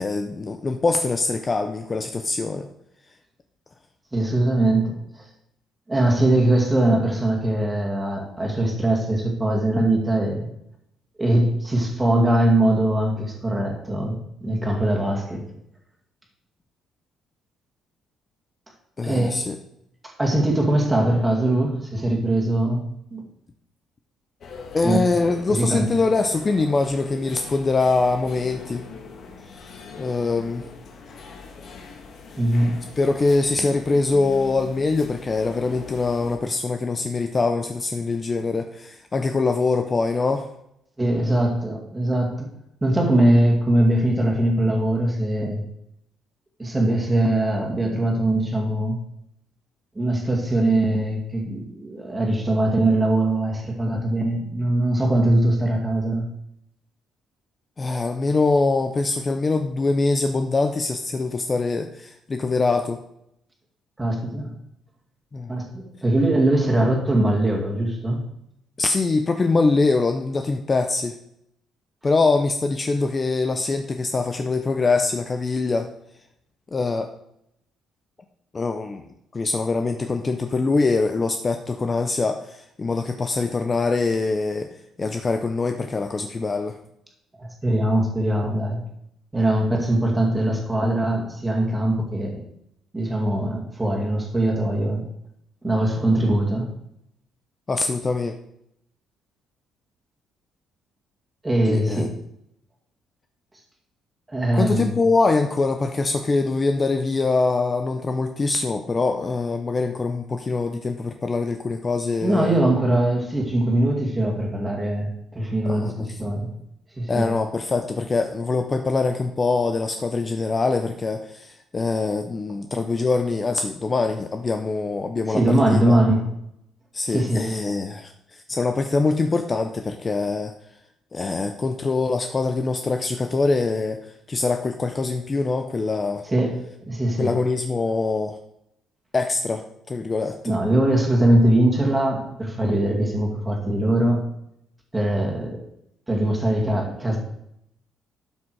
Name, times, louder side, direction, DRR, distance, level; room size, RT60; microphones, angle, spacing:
voice 1, 0.0-2.7 19.0-19.6 24.7-28.8 29.5-30.7 33.0-40.5 57.8-63.0 65.3-65.6 68.8-71.2 72.0-75.9 76.7-77.1 78.5-79.0 79.3-86.8 97.7-98.3 101.7-102.1 104.5-112.6 115.7-115.9 117.1-126.0 126.9-130.5 131.1-136.2 137.2-138.4 139.1-139.6 139.9-140.5, left 3 dB, 20° left, 6 dB, 0.6 m, -23 dB
voice 2, 4.1-5.3 5.9-10.5 11.2-15.4 19.0-19.4 20.2-23.2 24.8-25.0 25.5-25.8 32.4-32.8 41.0-42.5 42.8-45.6 46.6-49.0 49.9-56.2 64.0-64.5 65.5-68.2 87.4-88.8 89.3-92.4 92.9-95.0 95.6-96.7 101.4-102.1 104.3-104.9 112.2-116.5 117.0-117.3 125.3-126.3 127.1-127.5 136.2-136.6 136.9-137.3 140.4-144.2 144.9-145.6 146.1-147.2, right 1 dB, 10° right, 0 dB, 2.2 m, -21 dB
sound 1, 24.4-36.4, left 5 dB, 50° left, 1.5 m, -41 dB
12.0 x 6.1 x 4.7 m, 0.77 s
cardioid pair, 150°, 0 cm